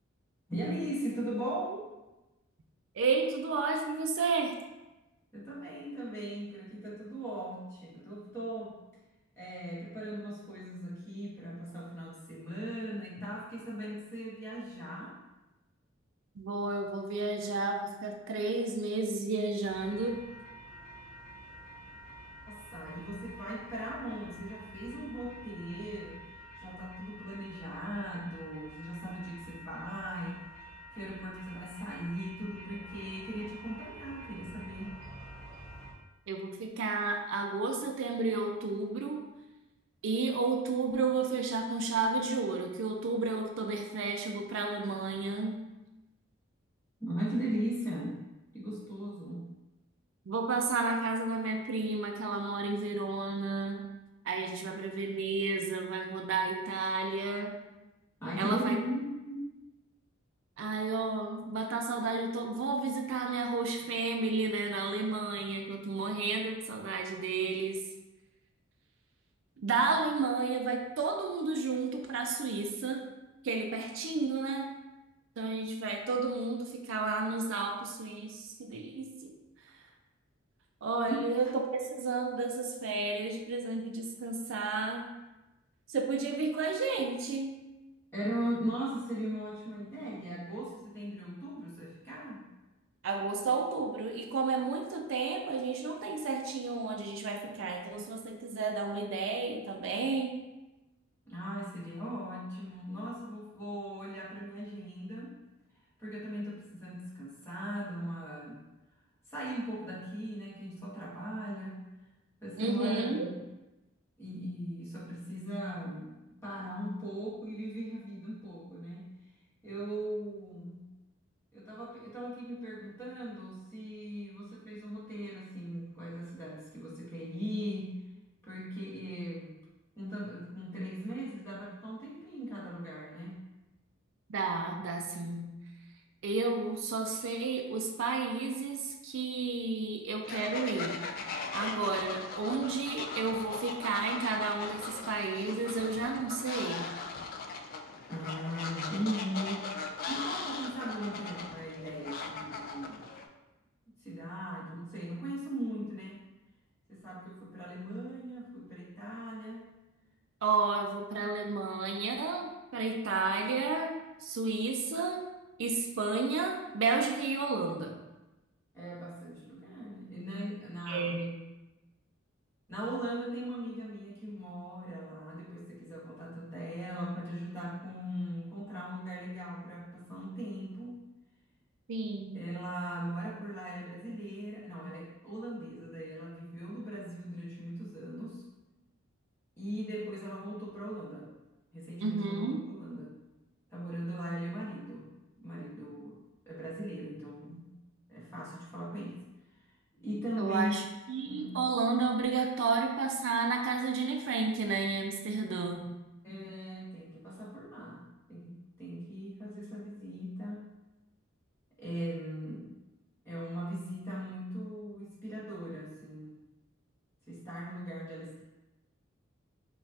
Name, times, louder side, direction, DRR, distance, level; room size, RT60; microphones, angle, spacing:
voice 1, 0.5-1.9 5.3-8.8 9.4-15.2 22.5-30.4 30.9-34.9 47.0-48.2 48.5-49.5 58.2-59.5 81.1-81.2 88.1-92.4 101.2-105.4 106.0-108.6 109.3-111.8 112.4-113.4 114.2-116.1 116.4-119.1 119.6-120.9 121.5-127.9 128.4-129.6 130.0-133.4 148.1-153.1 154.0-156.2 156.9-159.7 168.7-171.2 172.7-181.0 182.3-188.4 189.6-191.3 191.7-193.1 193.7-195.1 195.4-196.2 196.5-197.6 198.1-199.2 199.9-200.7 201.2-201.6 206.2-210.6 211.8-212.7 213.2-216.4 217.3-218.4, right 1 dB, 15° left, -8 dB, 1.3 m, -39 dB
voice 2, 3.0-4.5 16.4-20.2 36.3-39.2 40.0-45.6 50.3-53.9 54.3-57.6 58.4-58.8 60.6-67.8 69.6-73.1 73.4-74.7 75.4-79.4 80.8-85.1 85.9-87.5 93.0-100.4 112.6-113.3 134.3-135.5 136.2-141.0 141.5-146.9 160.4-165.2 165.6-168.0 170.9-171.3 181.9-182.4 192.0-192.6 197.5-197.6 200.4-206.0, right 4 dB, 70° right, 3 dB, 0.4 m, -32 dB
sound 1, 19.6-35.9, right 1 dB, 50° right, 0.8 m, -49 dB
Fowl, 140.2-153.3, left 4 dB, 45° left, 0.3 m, -39 dB
5.1 x 2.3 x 2.7 m, 1.0 s
head